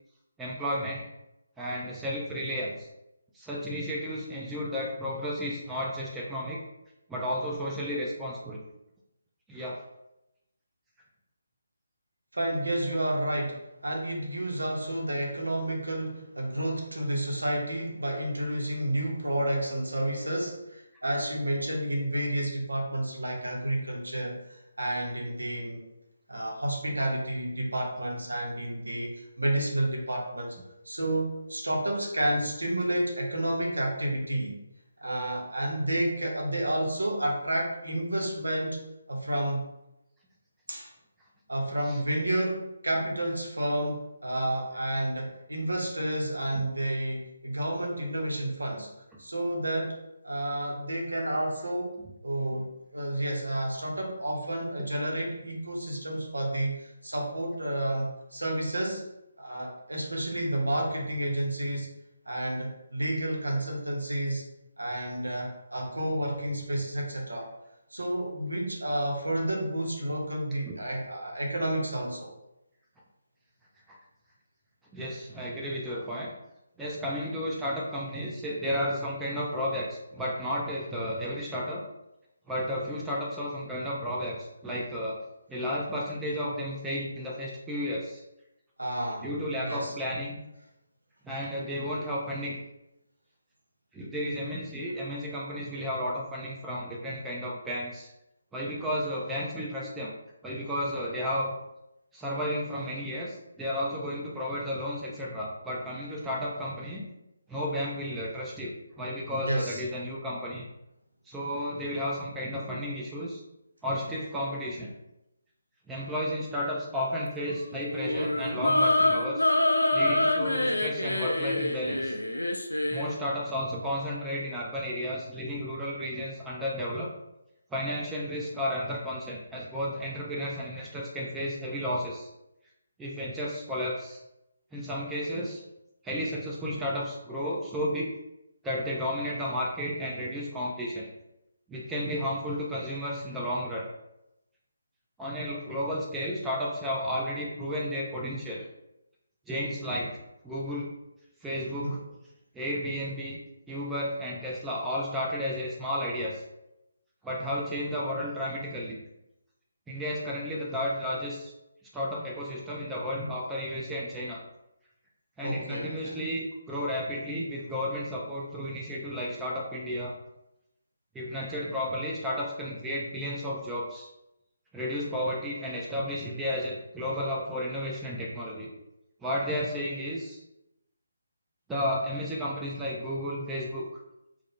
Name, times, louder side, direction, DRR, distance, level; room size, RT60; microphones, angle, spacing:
voice 1, 0.4-1.0 1.6-2.9 3.3-6.6 7.1-8.6 9.5-9.8 41.9-42.0 70.7-70.8 73.9-74.0 74.9-76.3 76.8-81.9 82.5-85.2 85.5-88.2 89.2-90.4 91.2-92.6 93.9-98.1 98.5-100.1 100.4-101.6 102.1-107.1 107.5-108.7 109.0-110.7 111.3-113.4 113.8-114.9 115.9-119.4 119.9-122.2 122.9-127.1 127.7-132.3 133.0-134.2 134.7-135.6 136.0-138.1 138.6-141.1 141.7-143.9 145.2-148.6 149.5-150.2 150.4-150.9 151.4-152.0 152.5-153.4 153.7-156.4 157.2-159.0 159.9-161.5 161.9-164.4 165.4-170.1 171.1-174.1 174.7-178.7 179.2-180.4 181.7-183.9, equal, 5° right, -5 dB, 0.4 m, -32 dB
voice 2, 12.3-25.8 26.3-30.6 30.8-34.6 35.0-38.8 39.1-39.6 40.7-40.9 41.5-48.9 49.2-50.0 50.2-51.9 52.2-59.0 59.4-61.9 62.3-64.4 64.8-67.5 67.9-72.3 88.8-89.3 89.6-89.9 109.4-109.8 151.8-152.0 165.4-166.2, right 1 dB, 80° right, -1 dB, 0.7 m, -30 dB
sound 1, 117.9-123.1, left 1 dB, 85° left, 0.3 m, -26 dB
2.4 x 2.0 x 2.8 m, 0.88 s
figure-of-eight pair, 150°, 0 cm